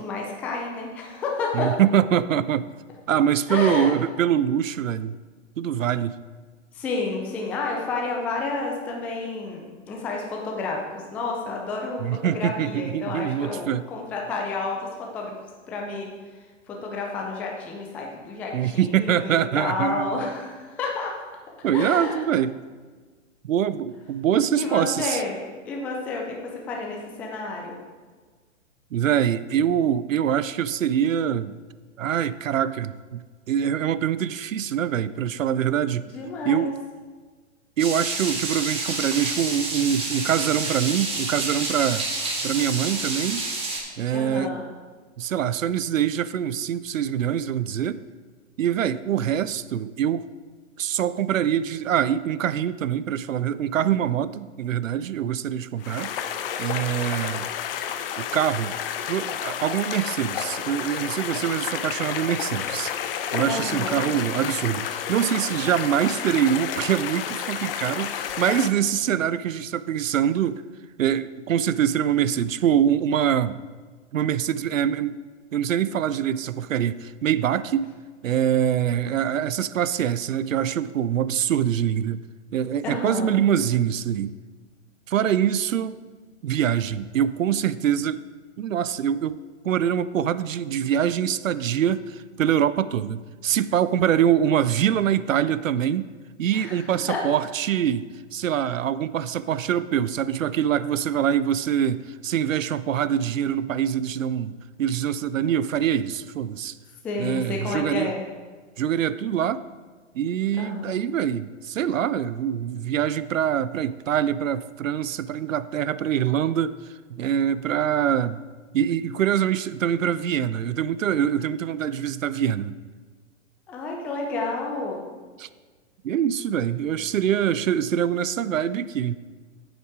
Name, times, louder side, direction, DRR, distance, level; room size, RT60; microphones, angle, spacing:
voice 1, 0.0-1.8 3.5-3.9 6.7-15.3 15.7-16.1 16.7-21.2 21.7-22.2 24.6-25.4 25.7-27.8 36.1-36.7 44.1-44.6 63.5-64.1 82.8-83.4 96.5-97.2 107.0-108.2 110.6-110.9 123.7-125.0 127.0-127.1, left 3 dB, 5° left, 0 dB, 0.3 m, -30 dB
voice 2, 1.5-2.7 3.1-5.2 5.6-6.2 12.0-13.8 18.5-20.2 21.6-22.6 23.4-25.2 28.9-31.6 32.0-36.1 36.5-36.8 37.8-42.1 42.4-43.5 44.0-44.6 45.2-48.0 48.6-50.3 50.8-56.1 56.6-57.5 58.2-58.8 59.1-62.9 63.3-70.6 71.0-73.6 74.1-75.2 75.5-77.9 78.2-82.2 82.5-84.4 85.1-86.0 86.4-88.2 88.6-96.1 96.4-106.7 107.2-108.1 108.8-109.6 110.1-116.7 117.1-118.4 118.7-122.8 125.4-125.5 126.0-129.2, right 9 dB, 80° right, 16 dB, 0.6 m, -24 dB
sound 1, 37.8-43.8, right 2 dB, 15° right, 1.6 m, -29 dB
sound 2, 55.8-68.7, left 9 dB, 45° left, 0.7 m, -31 dB
8.2 x 7.4 x 4.8 m, 1.4 s
hypercardioid pair, 125°, 39 cm